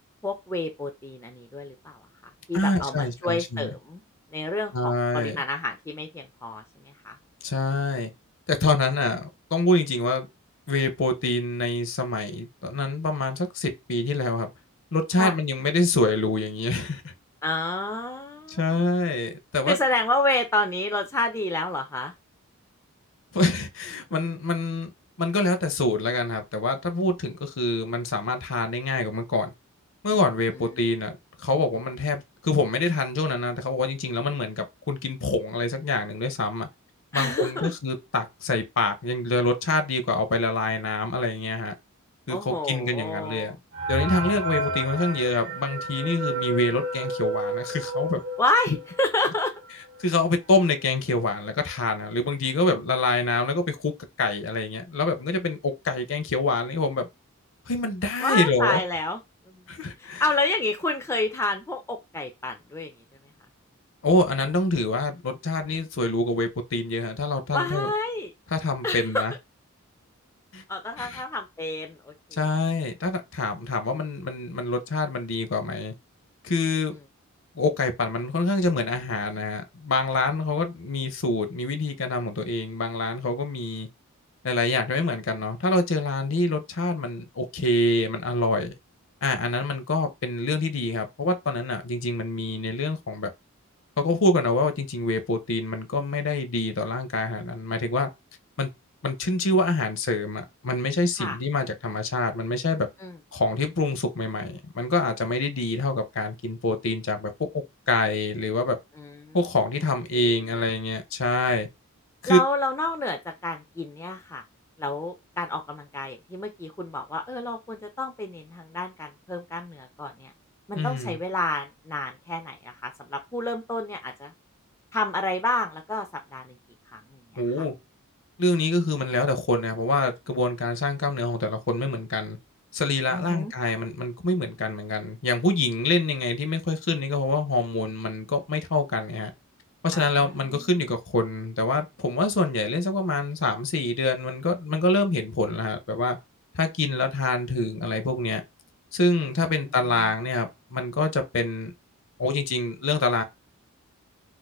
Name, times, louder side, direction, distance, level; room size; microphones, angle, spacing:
voice 1, 0.2-2.0 2.5-4.0 4.3-6.6 7.0-7.1 15.2-15.3 17.4-18.6 19.7-22.1 37.1-37.7 42.3-43.6 48.4-48.7 49.0-49.5 58.2-59.2 59.5-59.6 60.2-62.9 67.5-68.3 68.8-69.2 70.7-72.1 101.2-101.4 103.0-103.1 109.0-109.4 110.2-110.3 112.3-114.4 114.8-120.3 120.7-124.3 124.9-126.1 126.3-126.6 126.9-127.0 127.3-127.6 133.1-133.5 139.9-140.6, left 2 dB, 10° left, 0.3 m, -29 dB
voice 2, 2.5-3.7 4.7-5.4 7.4-8.1 8.5-10.3 10.7-14.5 14.9-17.1 18.5-19.8 23.3-24.9 25.2-29.5 30.0-31.1 31.4-36.7 37.1-41.7 42.3-43.6 43.9-48.2 48.7-48.8 50.0-53.9 54.2-57.1 57.7-58.8 59.7-60.2 64.0-67.9 68.5-69.3 70.5-70.6 71.0-71.2 72.3-75.9 76.4-76.9 77.5-83.9 84.4-88.7 89.2-93.3 94.0-98.1 98.6-98.7 99.0-102.9 103.3-107.3 107.9-108.8 109.3-111.7 112.2-112.4 120.7-121.2 127.4-127.7 128.4-132.4 132.7-139.3 139.8-146.2 146.5-148.4 148.9-151.7 152.2-153.2, left 2 dB, 60° left, 0.6 m, -26 dB
sound 1, 43.7-49.2 49.6-49.7 49.9-50.1 50.8-50.9 51.3-51.6, right 2 dB, 65° right, 0.7 m, -30 dB
2.4 x 2.4 x 3.9 m
head